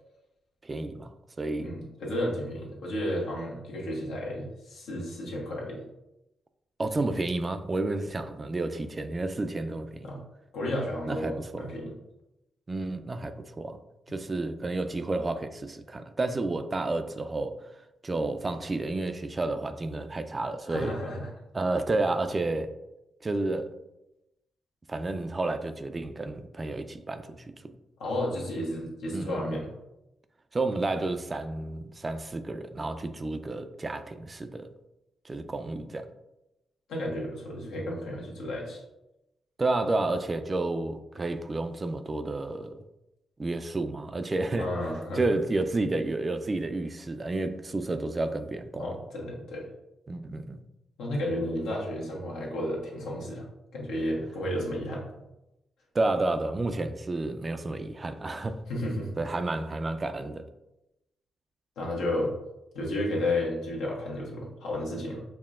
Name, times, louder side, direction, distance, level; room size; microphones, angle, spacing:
voice 1, 0.6-1.8 6.8-10.1 11.1-11.7 12.7-13.8 14.1-17.5 18.0-20.9 21.5-22.7 23.2-23.7 24.9-27.7 29.1-29.6 30.5-34.7 35.2-36.1 39.6-42.8 43.4-44.7 45.1-49.0 50.1-50.6 55.9-58.6 59.2-60.5, right 2 dB, 35° right, 0.3 m, -31 dB
voice 2, 1.6-5.8 10.0-10.2 10.5-11.9 20.7-21.3 28.0-29.7 36.9-38.8 44.6-45.2 48.8-49.7 51.0-53.4 53.7-55.1 58.7-59.1 61.8-62.4 62.7-65.2, left 1 dB, 85° left, 0.9 m, -32 dB
5.5 x 2.1 x 2.4 m
supercardioid pair, 55°, 0 cm